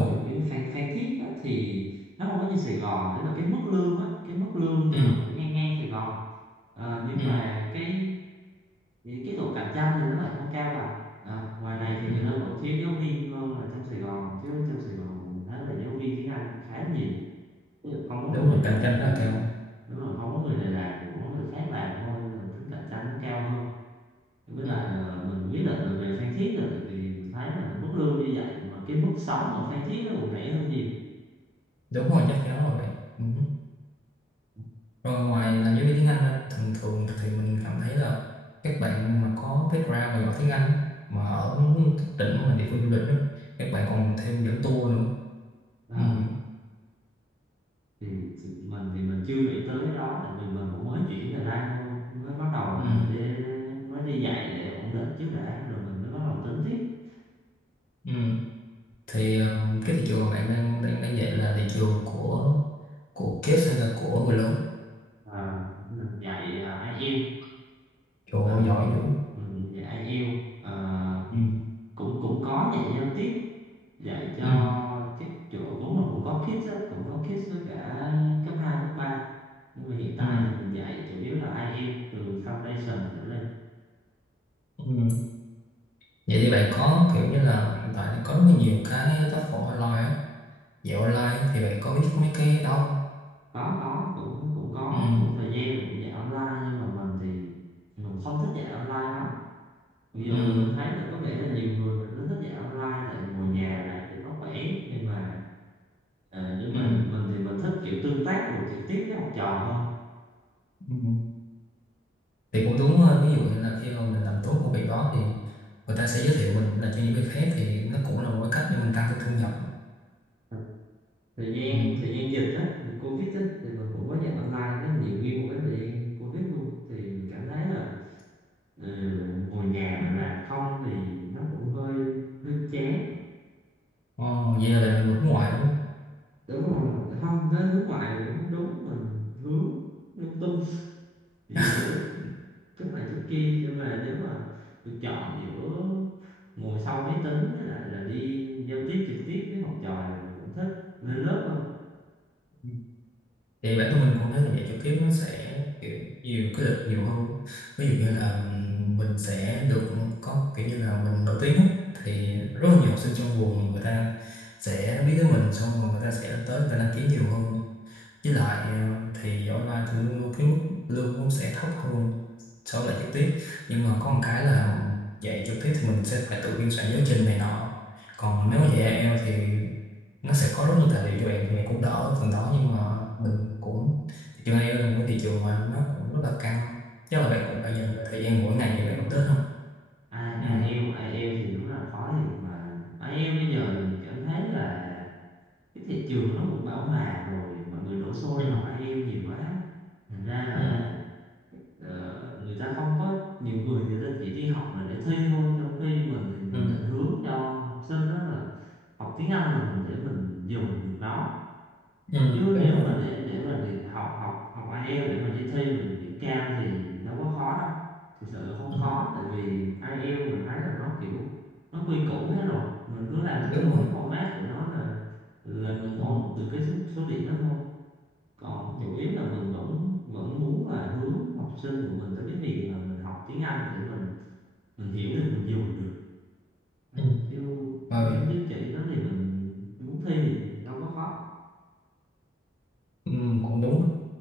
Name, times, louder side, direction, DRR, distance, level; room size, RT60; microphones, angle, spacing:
voice 1, 0.0-1.9 2.2-6.2 6.8-8.2 9.0-11.0 11.2-17.2 17.8-19.5 19.9-23.7 24.5-31.0 34.6-34.7 45.9-46.2 48.0-56.9 65.3-67.3 68.4-69.1 69.3-70.4 70.6-71.3 72.0-73.4 74.0-79.2 79.7-83.5 93.5-97.6 98.0-99.4 100.1-105.4 106.3-109.9 120.5-120.6 121.4-128.0 128.8-133.1 136.5-139.9 140.2-140.8 141.5-142.0 142.8-144.5 144.8-150.7 151.0-151.7 158.0-158.3 187.3-187.7 188.8-189.2 190.1-195.1 195.7-199.7 200.1-201.0 201.8-208.5 209.0-211.3 212.3-217.7 218.2-221.3 221.7-225.0 225.4-227.6 228.4-234.1 234.8-235.9 236.9-241.2, equal, 35° right, -5 dB, 0.6 m, -30 dB
voice 2, 18.3-19.5 24.6-24.8 31.9-33.5 35.0-38.2 38.6-43.2 43.6-45.1 46.0-46.3 52.7-53.1 58.0-58.4 59.1-62.6 63.2-64.7 68.3-69.2 71.3-71.7 74.4-74.7 80.2-80.5 84.8-85.2 86.3-90.2 90.8-93.0 94.9-95.3 100.3-100.7 106.7-107.1 110.9-111.2 112.5-115.4 115.9-119.7 121.7-122.0 130.0-130.2 134.2-135.8 141.5-141.9 142.2-142.3 152.6-152.8 153.6-167.6 167.9-172.2 172.7-177.7 178.2-179.7 180.2-186.8 187.1-189.4 190.4-190.7 198.4-198.6 200.5-200.9 206.5-206.8 212.1-212.8 218.7-218.9 223.4-223.9 226.0-226.2 228.8-228.9 237.0-237.3 237.9-238.3 243.1-243.8, left 1 dB, 45° left, -3 dB, 0.5 m, -25 dB
2.4 x 2.1 x 2.9 m, 1.4 s
head